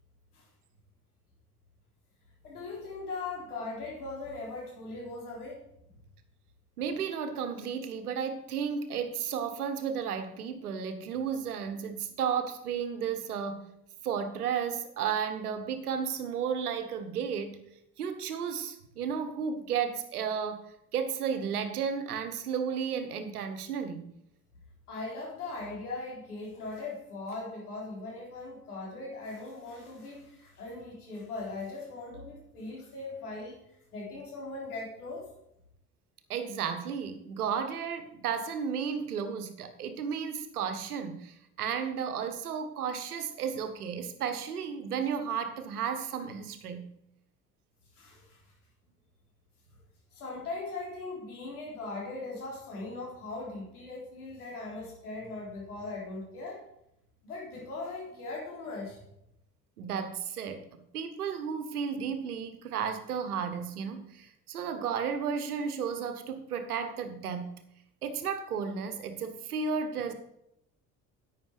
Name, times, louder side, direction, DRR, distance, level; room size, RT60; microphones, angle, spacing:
voice 1, 2.4-5.6 24.9-33.6 33.9-35.3 47.9-48.5 50.1-56.7 57.2-59.0, left 3 dB, 80° left, -3 dB, 3.9 m, -39 dB
voice 2, 6.8-13.7 14.0-17.6 18.0-24.1 36.3-46.9 59.8-60.6 60.9-67.5 68.0-70.1, right 7 dB, 75° right, 8 dB, 1.3 m, -33 dB
11.0 x 8.8 x 5.0 m, 0.79 s
figure-of-eight pair, 55°, 45 cm